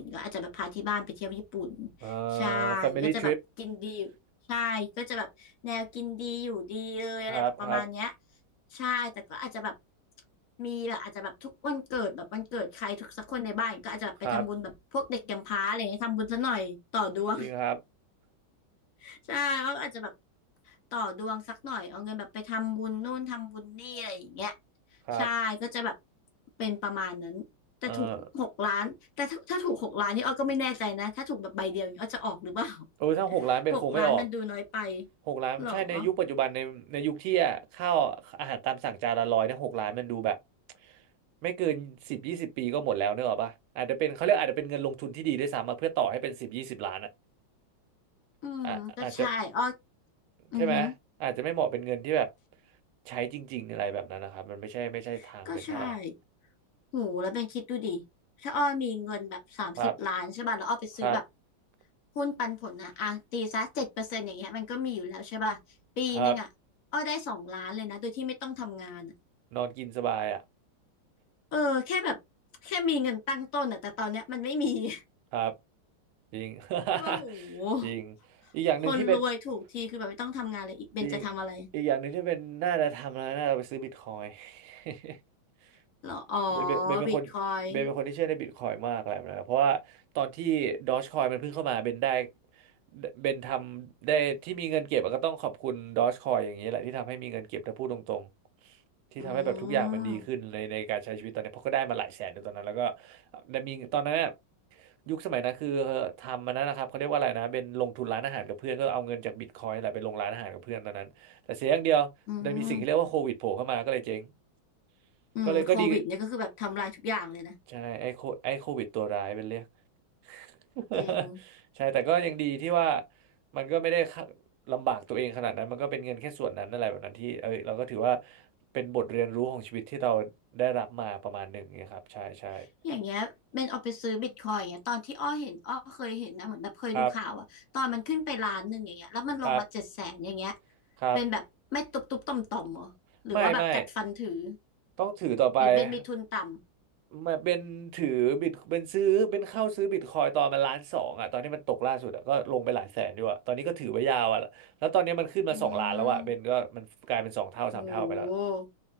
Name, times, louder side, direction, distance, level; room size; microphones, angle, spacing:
voice 1, 0.0-3.3 3.6-4.1 4.5-8.1 8.7-9.7 10.6-17.5 19.0-20.1 20.7-24.6 25.1-25.9 26.6-27.4 27.8-32.8 33.7-35.1 35.6-36.1 48.4-49.7 50.5-50.9 55.1-56.1 56.9-58.0 58.4-61.2 62.2-65.6 66.0-66.5 66.9-69.1 71.5-72.2 72.6-75.0 76.9-77.9 78.8-81.7 86.0-87.9 99.2-100.2 112.3-112.9 115.3-117.6 121.0-121.4 132.5-140.6 141.1-141.4 141.7-142.9 143.2-144.6 145.6-146.6 155.5-156.3 157.7-158.7, left 5 dB, 60° left, 0.9 m, -33 dB
voice 2, 2.0-3.4 7.3-7.8 14.2-14.4 17.4-17.8 25.1-25.3 27.9-28.2 33.0-34.2 35.3-40.4 41.4-47.1 48.6-49.3 50.6-50.9 51.2-52.3 53.1-55.9 59.8-59.9 61.0-61.2 66.1-66.4 69.5-70.4 75.3-75.5 76.3-77.5 77.8-78.1 78.5-79.2 81.0-81.2 81.7-85.2 86.5-87.3 87.7-92.3 92.9-98.3 99.1-103.2 103.5-104.3 105.1-112.1 112.4-114.3 115.5-116.0 117.7-119.6 120.3-123.0 123.5-124.3 124.7-128.4 128.7-132.7 136.9-137.1 139.4-139.6 141.0-141.2 143.3-143.8 145.0-146.0 147.1-158.3, right 10 dB, 90° right, 1.4 m, -30 dB
3.4 x 2.5 x 2.3 m
omnidirectional pair, 2.2 m